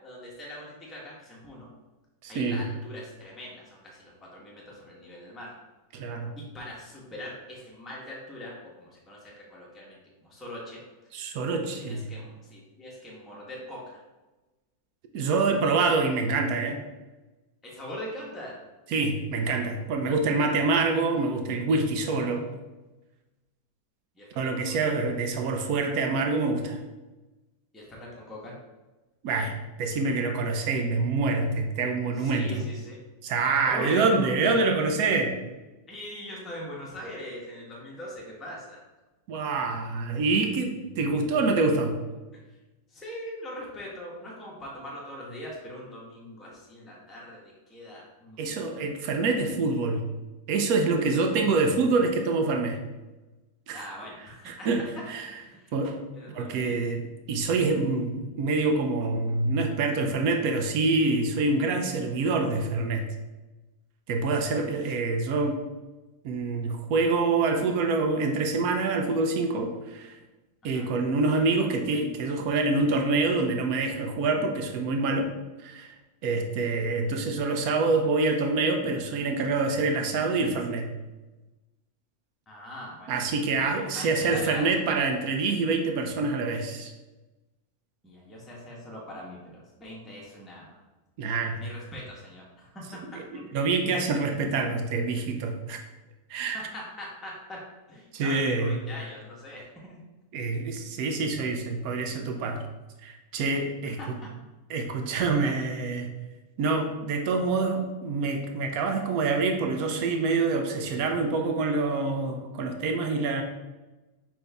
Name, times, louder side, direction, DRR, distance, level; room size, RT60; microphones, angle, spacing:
voice 1, 0.0-1.7 2.3-5.5 6.4-8.5 8.8-11.1 11.8-14.0 15.3-15.9 17.6-18.6 24.1-24.8 27.7-28.5 32.1-33.0 33.6-34.3 35.9-38.8 42.3-42.6 42.9-48.6 53.7-54.7 55.5-55.7 56.1-56.8 70.7-70.9 82.5-83.1 83.6-85.0 88.0-90.8 91.6-93.0 93.3-93.4 96.5-97.6 97.9-100.0 104.0-104.3 105.3-105.6, equal, ahead, -4 dB, 0.7 m, -41 dB
voice 2, 2.2-2.7 5.9-6.4 11.1-12.1 15.1-16.8 18.9-22.5 24.3-26.8 29.2-32.6 33.2-35.4 39.3-42.0 48.4-50.1 50.5-52.8 53.7-53.8 54.4-55.3 55.7-56.0 56.3-63.1 64.1-65.6 66.2-70.2 70.6-75.3 75.6-75.9 76.2-80.9 83.1-86.9 91.2-91.7 93.1-93.2 93.5-95.8 96.3-96.6 98.1-98.8 100.3-102.6 103.0-104.2 104.7-106.1 106.6-113.4, right 3 dB, 75° right, 4 dB, 1.0 m, -26 dB
5.9 x 2.6 x 3.4 m, 1.1 s
omnidirectional pair, 1.7 m